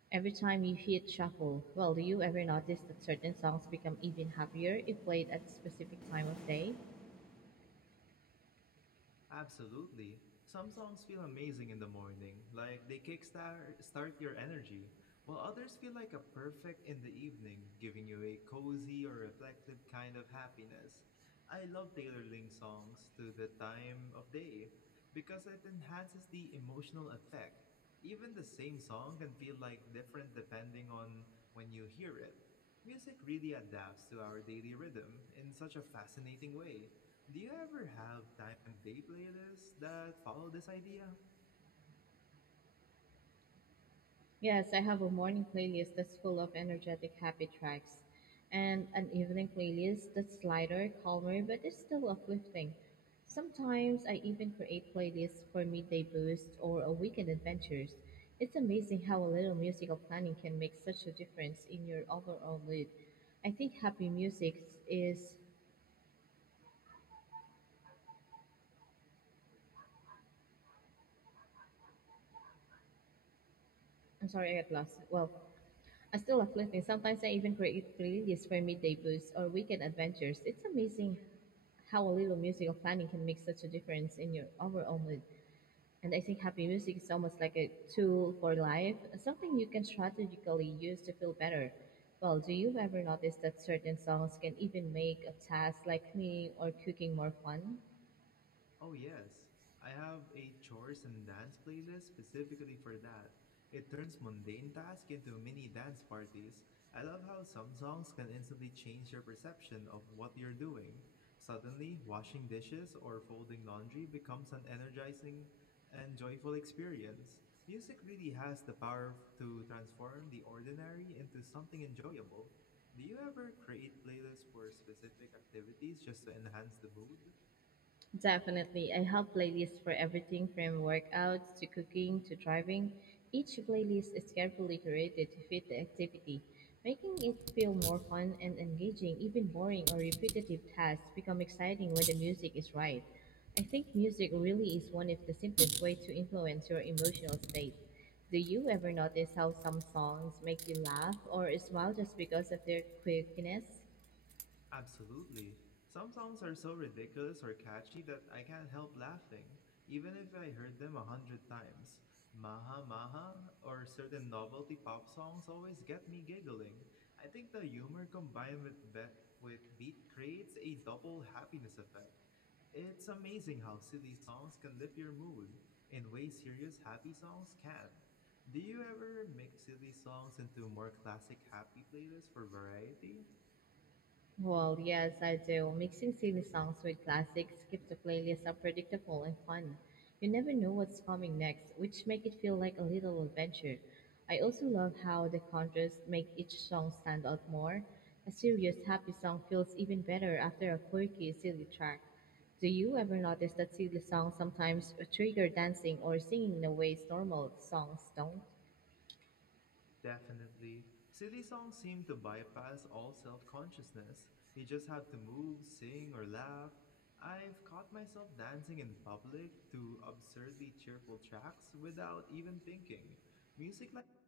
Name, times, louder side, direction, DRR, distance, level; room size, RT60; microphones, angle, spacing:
voice 1, 0.1-5.4 6.1-6.8 44.4-47.8 48.5-52.7 53.3-57.9 58.4-62.9 63.4-64.5 64.9-65.2 66.9-67.5 67.8-68.4 69.8-70.2 71.6-71.7 72.3-72.5 74.2-75.3 76.1-81.2 81.9-85.2 86.0-91.7 92.2-97.8 128.2-132.9 133.3-136.4 136.8-141.0 141.2-143.0 143.6-145.2 145.4-147.7 148.3-153.6 184.4-187.5 188.0-189.8 190.2-193.8 194.3-197.8 198.4-202.0 202.6-208.4, right 6 dB, 30° right, 13 dB, 0.9 m, -38 dB
sound 1, 1.6-8.1, equal, 5° left, 1.6 m, -58 dB
voice 2, 9.3-10.2 10.5-24.7 25.1-27.5 28.0-31.3 31.5-32.3 32.8-36.9 37.3-41.2 98.8-99.5 99.8-115.5 115.9-117.4 117.7-122.5 122.9-127.3 154.7-155.6 155.9-159.6 159.9-162.0 162.3-172.1 172.7-175.6 175.9-177.9 178.5-183.3 210.0-210.9 211.1-214.3 214.6-216.7 217.2-224.0, left 7 dB, 60° left, 9 dB, 1.5 m, -50 dB
sound 2, 137.1-155.7, right 9 dB, 70° right, 1.5 m, -45 dB
24.5 x 22.0 x 7.0 m, 1.2 s
cardioid pair, 90°, 30 cm